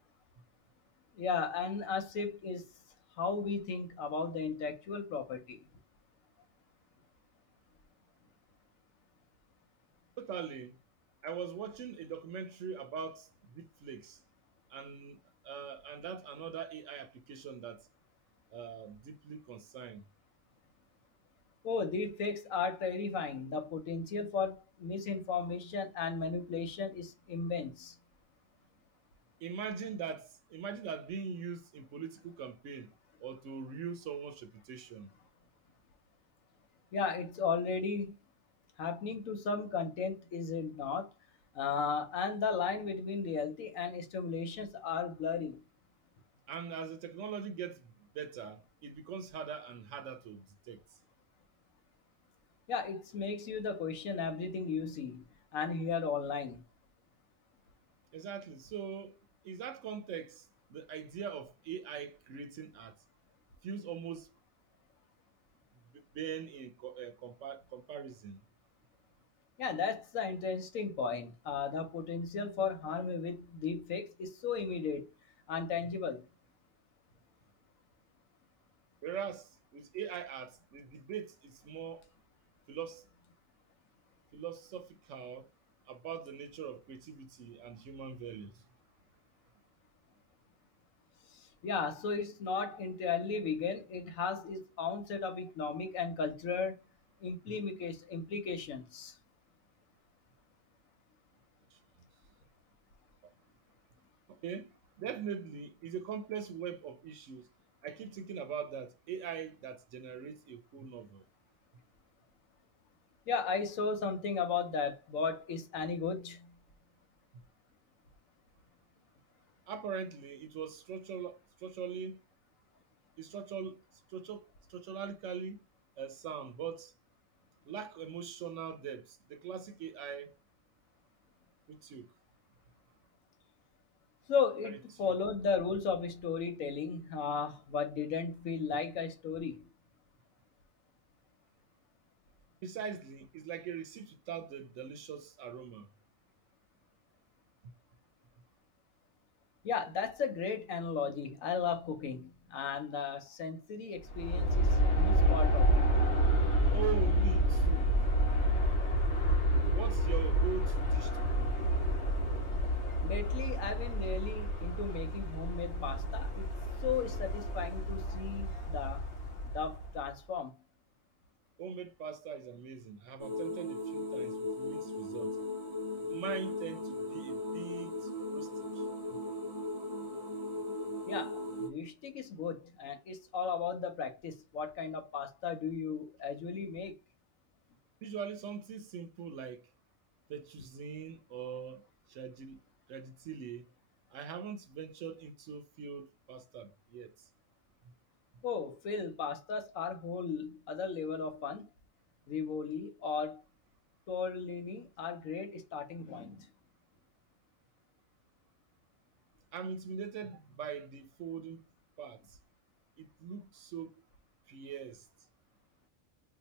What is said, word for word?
Yeah, and a shift is how we think about the intellectual property. Totally. I was watching a documentary about deepfakes, and uh, and that's another A I application that uh, deeply concerned. Oh, deepfakes are terrifying. The potential for misinformation and manipulation is immense. Imagine that imagine that being used in political campaign or to ruin someone's reputation. Yeah, it's already happening to some content, is it not? Uh, and the line between reality and stimulations are blurry. And as the technology gets better, it becomes harder and harder to detect. Yeah, it makes you the question everything you see and hear online. Exactly. So, in that context, the idea of A I creating art feels almost barren in co- uh, compa- comparison. Yeah, that's the interesting point. Uh, the potential for harm with deepfakes is so immediate and tangible. Whereas with A I art, the debate is more philosoph- philosophical about the nature of creativity and human values. Yeah, so it's not entirely vegan. It has its own set of economic and cultural implica- implications. Okay, definitely, it's a complex web of issues. I keep thinking about that A I that generates a whole novel. Yeah, I saw something about that. What is any good? Apparently, it was structural, structurally, it's structural, structural, structurally uh, sound, but lack emotional depth. The classic A I critique. So it critique. followed the rules of storytelling, uh, but didn't feel like a story. Precisely, it's like a receipt without the delicious aroma. Yeah, that's a great analogy. I love cooking, and the sensory experience is a huge part of it. Oh, me too. What's your go-to dish to cook? Lately, I've been really into making homemade pasta. It's so satisfying to see the dough transform. Homemade pasta is amazing. I have attempted a few times with mixed results. Mine tend to be a bit rustic. Yeah, lipstick is good, and it's all about the practice. What kind of pasta do you usually make? Usually something simple like fettuccine or stragi- stracciatella. I haven't ventured into field pasta yet. Oh, Phil, pastas are whole other level of fun. Rivoli or tortellini are great starting points. I'm intimidated by the folding part. It looks so pierced.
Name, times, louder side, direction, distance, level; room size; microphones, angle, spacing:
voice 1, 1.1-2.7 3.2-5.6 21.6-27.9 36.9-38.1 38.8-41.1 41.5-45.6 52.7-55.2 55.5-56.6 69.6-75.1 75.5-76.3 91.3-96.8 97.2-99.1 113.3-116.5 134.3-139.7 149.6-155.8 163.0-166.5 166.8-169.0 169.5-170.6 181.1-186.9 198.4-201.7 202.3-203.4 204.1-206.5, left 5 dB, 85° left, 1.2 m, -35 dB
voice 2, 10.2-10.7 11.2-14.2 14.7-15.2 15.4-17.8 18.5-20.0 29.4-32.9 33.2-35.1 46.5-50.8 58.1-59.2 59.4-62.9 63.6-64.3 65.9-68.4 79.0-82.1 82.7-83.0 84.3-85.5 85.9-88.6 101.7-101.8 103.2-103.3 104.3-107.5 107.8-111.2 119.7-122.2 123.2-123.8 124.1-125.6 126.0-126.9 127.7-130.3 131.7-132.1 134.6-135.2 142.6-145.9 156.7-157.9 159.7-161.6 171.6-175.4 176.0-178.8 188.0-189.6 190.3-192.6 192.9-193.7 194.1-197.1 209.5-211.6 212.0-212.4 213.0-214.0 214.5-215.0, right 7 dB, 75° right, 0.9 m, -42 dB
Aircraft, 154.0-170.1, equal, 60° left, 1.0 m, -29 dB
sound 1, 173.2-181.7, left 2 dB, 45° right, 0.4 m, -37 dB
2.8 x 2.3 x 4.1 m
omnidirectional pair, 1.4 m